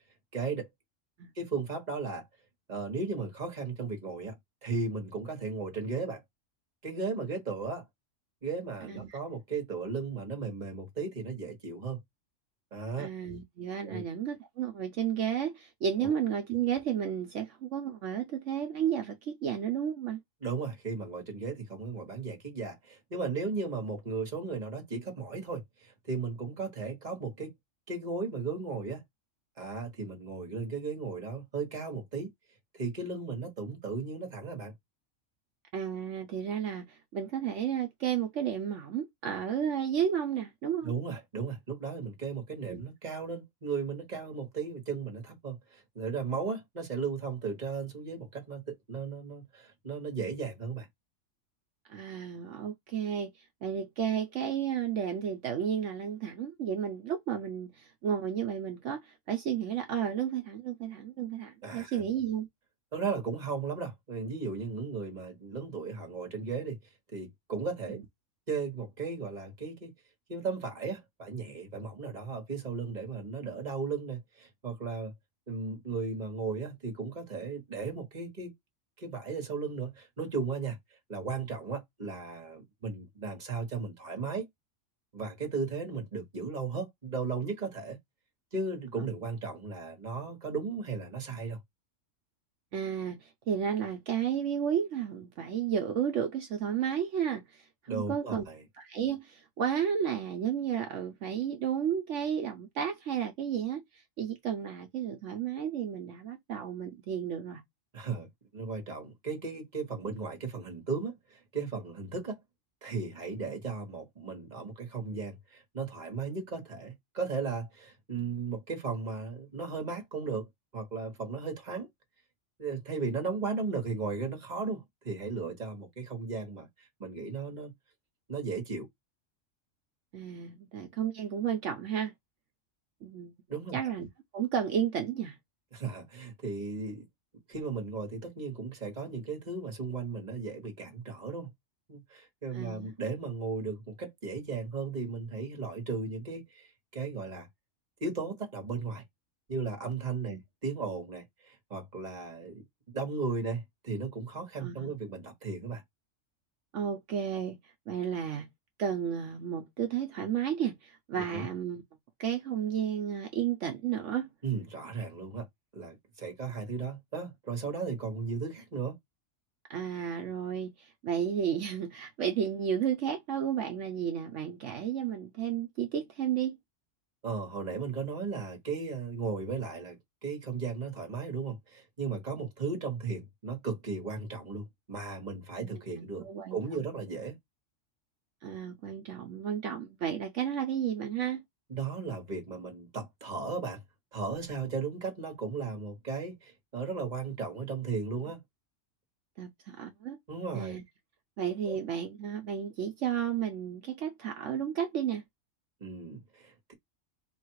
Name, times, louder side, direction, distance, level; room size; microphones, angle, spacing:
voice 1, 0.3-0.7 1.3-2.2 2.7-6.2 6.8-7.8 8.4-12.0 12.7-13.1 13.9-14.0 16.0-16.1 20.4-27.5 27.9-29.0 29.6-32.3 32.7-34.7 40.8-50.9 61.6-62.0 62.9-66.8 67.1-68.0 68.5-69.9 70.3-75.1 75.5-78.5 79.0-80.8 81.1-84.5 85.1-88.0 88.5-91.6 97.9-98.6 107.9-112.4 112.8-120.5 120.7-121.9 122.6-127.7 128.3-128.9 133.5-133.8 135.7-137.0 137.5-141.5 141.9-147.5 148.0-149.0 149.5-152.6 152.9-155.8 161.2-161.5 164.4-165.5 165.7-169.0 177.2-180.0 180.2-186.2 186.5-187.4 191.7-193.8 194.1-198.4 200.3-200.8 201.7-201.8 205.8-206.7, right 4 dB, 35° right, 1.3 m, -36 dB
voice 2, 8.8-9.2 13.0-20.2 35.7-40.9 42.7-42.8 51.9-53.3 53.6-62.5 67.9-68.0 89.0-89.1 92.7-97.7 97.9-98.4 98.8-103.8 104.2-107.6 130.1-132.1 133.0-133.3 133.7-134.1 134.3-135.4 142.5-142.9 150.3-150.4 154.6-154.9 156.7-157.6 157.9-158.5 158.8-161.8 162.2-164.3 169.7-176.6 185.6-186.9 188.4-191.4 199.4-200.2 200.5-200.8 201.4-205.2, right 8 dB, 70° right, 1.0 m, -32 dB
3.7 x 2.4 x 4.6 m
omnidirectional pair, 1.3 m